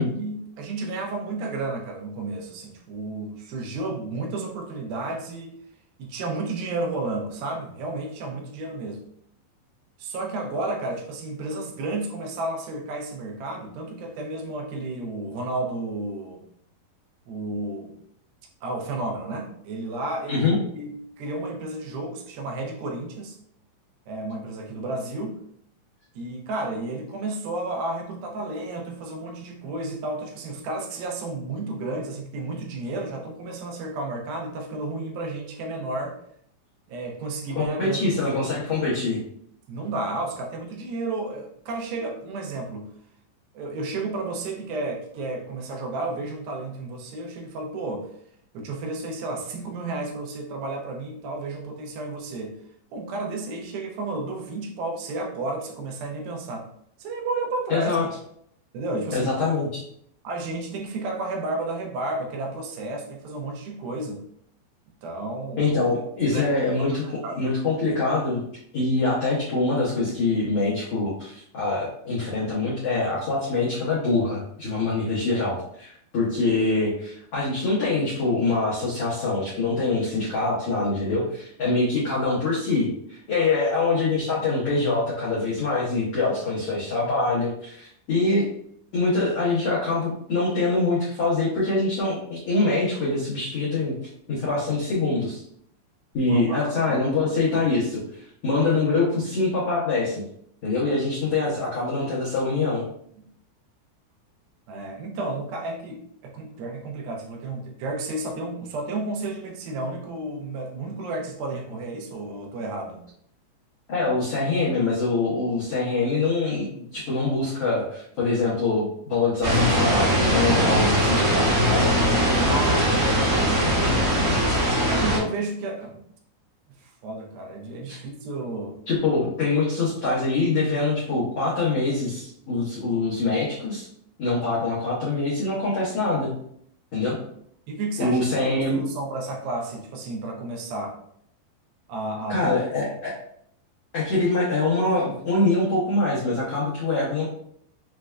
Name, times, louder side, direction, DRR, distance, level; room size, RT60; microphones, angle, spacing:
voice 1, 0.0-5.6 6.0-9.0 10.0-16.4 17.3-18.0 18.6-23.4 24.1-25.4 26.2-36.2 36.9-38.2 39.7-42.9 43.5-48.1 48.5-52.6 52.9-56.7 57.0-58.0 58.7-59.5 60.2-64.2 65.0-65.8 66.3-66.4 66.8-66.9 67.2-67.4 96.3-97.6 104.7-113.0 122.4-123.8 124.9-126.0 126.8-128.8 137.7-141.0 141.9-142.5, right 2 dB, 85° right, 1 dB, 2.4 m, -32 dB
voice 2, 37.5-39.2 57.7-58.1 59.1-59.8 65.6-68.4 68.7-88.5 88.9-93.9 94.3-95.4 96.1-100.2 100.6-102.8 113.9-121.8 127.9-128.0 128.9-133.9 134.2-136.3 136.9-137.2 138.0-138.8 142.3-143.1 143.9-147.2, left 3 dB, 85° left, -9 dB, 1.3 m, -24 dB
sound 1, 119.4-125.2, equal, 50° right, 1.0 m, -21 dB
6.1 x 2.2 x 2.3 m, 0.69 s
omnidirectional pair, 4.3 m